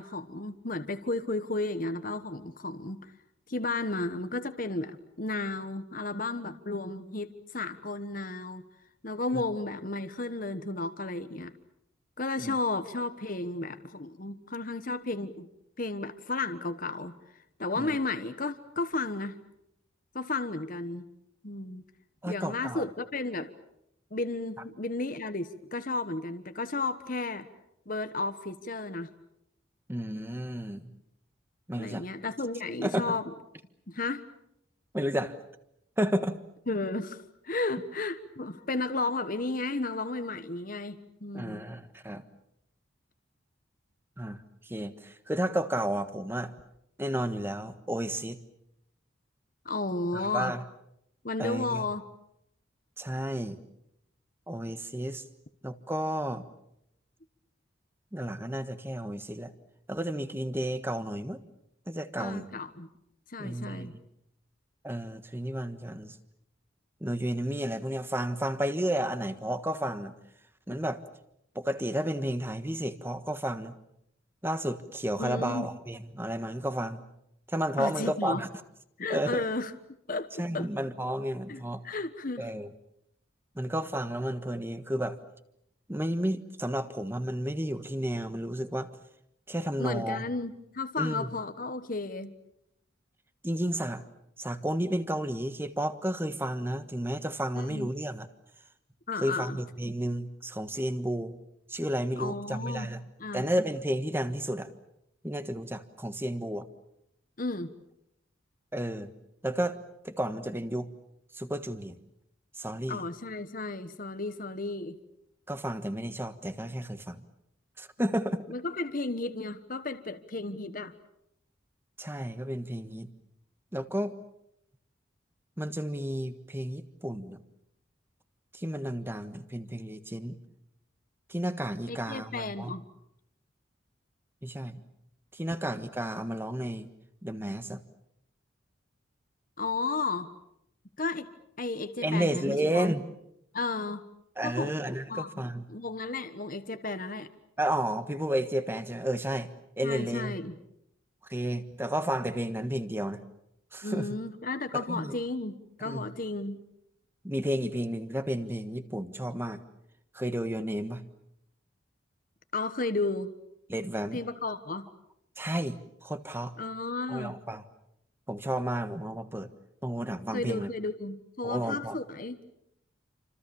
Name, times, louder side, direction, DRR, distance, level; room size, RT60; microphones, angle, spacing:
voice 1, 0.0-3.1 3.5-8.6 9.0-11.5 12.2-15.5 15.8-17.1 17.6-19.4 20.1-21.1 21.4-21.8 22.2-23.5 24.1-27.5 27.9-29.1 31.8-33.3 33.9-34.3 36.7-41.6 49.6-50.5 51.2-52.0 62.2-62.9 63.3-63.9 75.2-75.7 77.8-78.4 79.0-79.7 80.1-80.7 81.5-82.5 89.8-92.3 97.6-97.9 99.1-99.6 102.2-102.9 103.2-103.5 107.4-107.7 112.9-115.0 118.0-118.1 118.5-120.9 131.9-132.8 139.6-140.3 141.0-141.3 141.6-142.9 143.5-144.0 144.4-144.7 145.1-147.3 149.8-150.6 153.8-156.6 162.5-163.3 164.1-164.9 166.6-167.3 170.3-172.4, left 3 dB, 45° left, 10 dB, 1.3 m, -33 dB
voice 2, 22.2-22.9 29.9-30.9 31.7-32.0 32.8-33.1 34.9-35.4 36.0-36.4 41.3-42.2 44.2-46.5 47.0-48.4 50.1-50.6 51.4-51.8 53.0-53.6 54.5-55.2 55.6-56.4 58.1-59.5 59.9-61.4 61.9-62.5 63.4-64.0 64.8-66.2 67.0-70.1 70.7-71.0 71.5-73.7 74.4-77.0 77.5-78.5 79.1-79.4 80.4-81.8 82.4-82.7 83.5-85.2 85.9-88.9 89.5-90.3 91.0-91.3 93.4-94.0 94.4-98.3 99.2-101.4 101.7-103.0 103.3-104.7 105.2-106.7 108.7-109.1 109.4-109.8 110.0-110.9 111.3-112.0 112.6-113.0 115.5-117.2 117.8-118.4 122.0-123.1 123.7-124.2 125.6-127.4 128.5-130.4 131.3-132.7 134.4-134.8 135.3-136.9 137.2-137.8 142.0-143.1 144.4-145.7 147.6-149.5 149.8-150.4 151.3-153.2 153.7-154.1 154.7-155.1 155.8-156.1 157.2-159.6 160.1-161.0 163.7-164.2 165.4-166.5 167.1-167.6 168.3-169.5 169.8-170.7 171.4-172.0, right 1 dB, 10° right, 11 dB, 1.4 m, -32 dB
29.0 x 26.0 x 7.1 m, 0.81 s
head